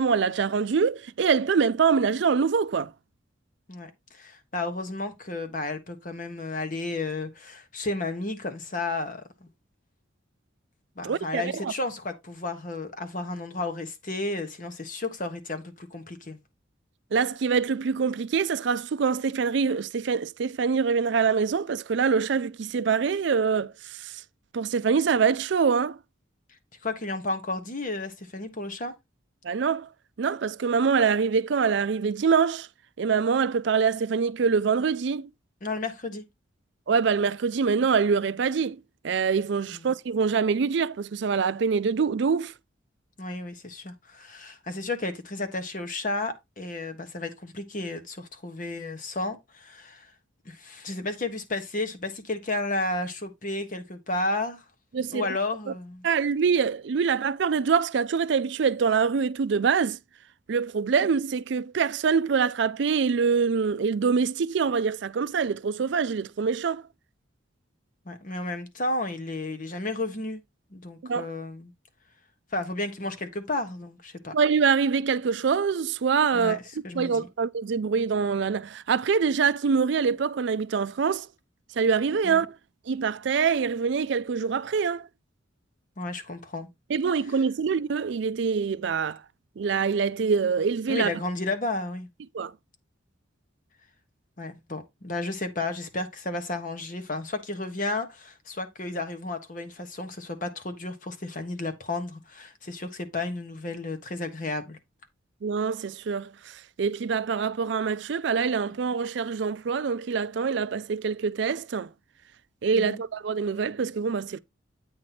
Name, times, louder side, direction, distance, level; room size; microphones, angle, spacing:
voice 1, 0.0-2.9 11.0-11.7 17.1-24.2 24.5-26.0 29.4-29.9 30.2-32.7 33.0-35.3 36.9-42.5 54.9-55.3 56.0-60.0 60.5-66.8 71.0-71.3 74.3-76.6 76.9-81.3 81.8-82.6 82.9-85.1 86.9-89.2 89.6-91.1 92.3-92.5 105.4-111.9 112.6-114.4, right 5 dB, 65° right, 0.4 m, -25 dB
voice 2, 3.7-9.5 11.0-16.4 26.8-28.9 35.6-36.2 39.7-39.8 43.2-50.1 50.4-54.6 55.1-56.1 68.0-70.4 70.7-71.7 72.5-74.3 76.3-76.6 76.8-77.3 82.2-82.5 86.0-86.7 90.9-92.1 94.4-104.8 112.7-113.0, left 2 dB, 45° left, 1.3 m, -32 dB
8.6 x 2.9 x 5.8 m
head